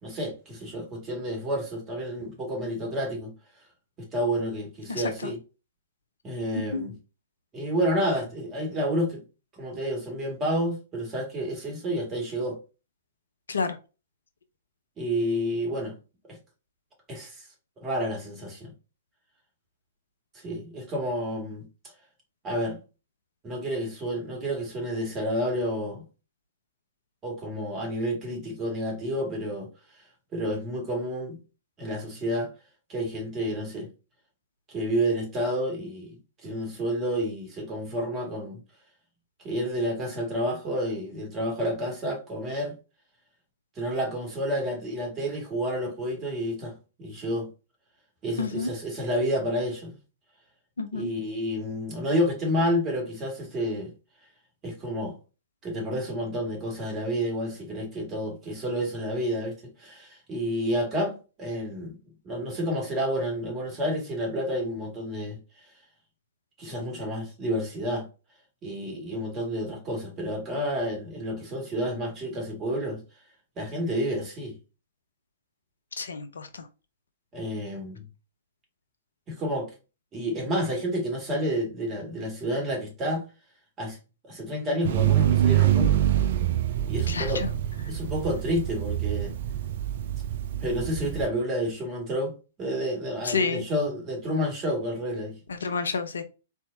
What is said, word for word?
no sé, qué sé yo, es cuestión de esfuerzos, también un poco meritocrático. Está bueno que, que sea Exacto. así. Eh, y bueno, nada, este, hay laburos que, como te digo, son bien pagos, pero sabes que es eso y hasta ahí llegó. Claro. Y bueno, es, es rara la sensación. Sí, es como, a ver, no quiero que suene, no quiero que suene desagradable o, o como a nivel crítico negativo, pero, pero es muy común en la sociedad que hay gente, no sé, que vive del Estado y tiene un sueldo y se conforma con que ir de la casa al trabajo y del trabajo a la casa, comer, tener la consola y la, y la tele, jugar a los jueguitos y ahí está. Y yo, y esa, es- esa, Ujú, es esa es la vida para ellos. ujú. Y mm, no digo que esté mal, pero quizás este es como que te perdés un montón de cosas de la vida, igual si crees que todo, que solo eso es la vida, ¿viste? Y acá, en- no, no sé cómo será, bueno, en, en Buenos Aires y en La Plata hay un montón de, quizás mucha más diversidad y, y un montón de otras cosas, pero acá en, en lo que son ciudades más chicas y pueblos, la gente vive así. Sí, posta. Eh, es como, que- y es más, hay gente que no sale de, de la, de la ciudad en la que está hace, hace treinta años, como algunos no salieron nunca. Y es un Claro. poco, es un poco triste porque, pero no sé si viste la película de Truman Show, de, de, de- ah, de Sí, Show- de Truman Show, con el rey, le dije. el Truman Show, sí.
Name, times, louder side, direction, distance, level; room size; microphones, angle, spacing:
voice 1, 0.0-3.3 4.1-5.4 6.2-6.9 7.5-9.2 9.5-12.6 15.0-16.0 17.1-17.4 17.8-18.7 20.4-21.7 22.4-22.8 23.4-26.0 27.2-29.7 30.3-31.4 31.8-32.5 32.9-33.9 34.7-38.6 39.4-42.7 43.8-46.7 47.0-47.5 48.2-50.0 50.9-53.9 54.6-55.2 55.6-62.0 62.2-65.4 66.6-68.1 68.6-73.0 73.6-74.6 77.3-78.0 79.3-79.7 80.1-83.2 83.8-84.0 84.2-86.1 86.9-87.4 87.9-89.4 90.6-92.3 92.6-95.4, equal, 25° right, 2.2 m, -30 dB
voice 2, 4.9-5.3 6.5-6.8 13.5-13.8 48.4-48.7 50.8-51.1 76.0-76.7 87.1-87.5 93.2-93.6 95.5-96.2, left 4 dB, 70° left, 0.6 m, -30 dB
sound 1, 84.8-91.3, right 12 dB, 50° right, 0.5 m, -25 dB
4.3 x 3.5 x 2.7 m
figure-of-eight pair, 110°, 0 cm